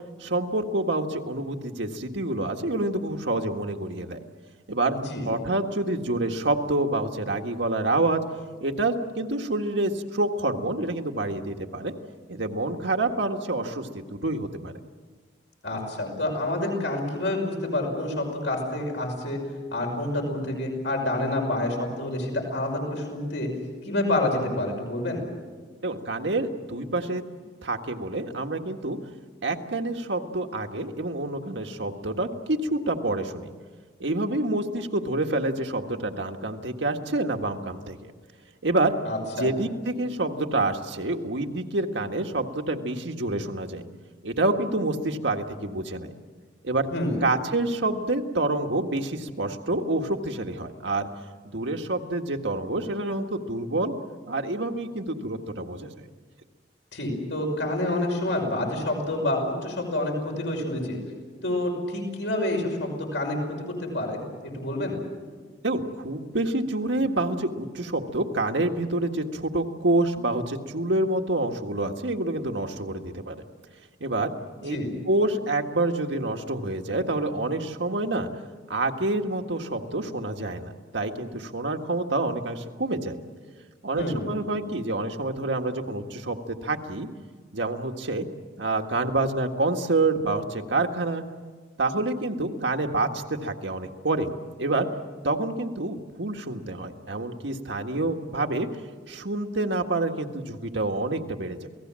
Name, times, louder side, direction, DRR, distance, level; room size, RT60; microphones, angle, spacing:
voice 1, 0.2-4.2 4.7-5.0 5.2-8.2 8.6-11.9 12.3-14.7 25.8-27.2 27.6-29.0 29.4-33.5 34.0-38.1 38.6-38.9 39.4-43.8 44.2-46.1 46.6-46.9 47.2-51.1 51.4-53.9 54.3-56.0 65.6-73.4 74.0-74.3 74.6-74.8 75.0-78.3 78.7-83.2 83.8-87.1 87.5-88.2 88.6-91.2 91.8-94.3 94.6-94.9 95.2-98.7 99.1-101.7, right 2 dB, 80° right, 4 dB, 1.7 m, -27 dB
voice 2, 15.6-19.4 19.7-23.5 23.8-25.2 39.0-39.5 46.9-47.2 56.9-61.0 61.4-63.4 63.7-64.2 64.5-65.0 74.7-74.9 83.9-84.3, left 1 dB, 85° left, 1 dB, 5.8 m, -28 dB
28.5 x 18.5 x 7.6 m, 1.5 s
head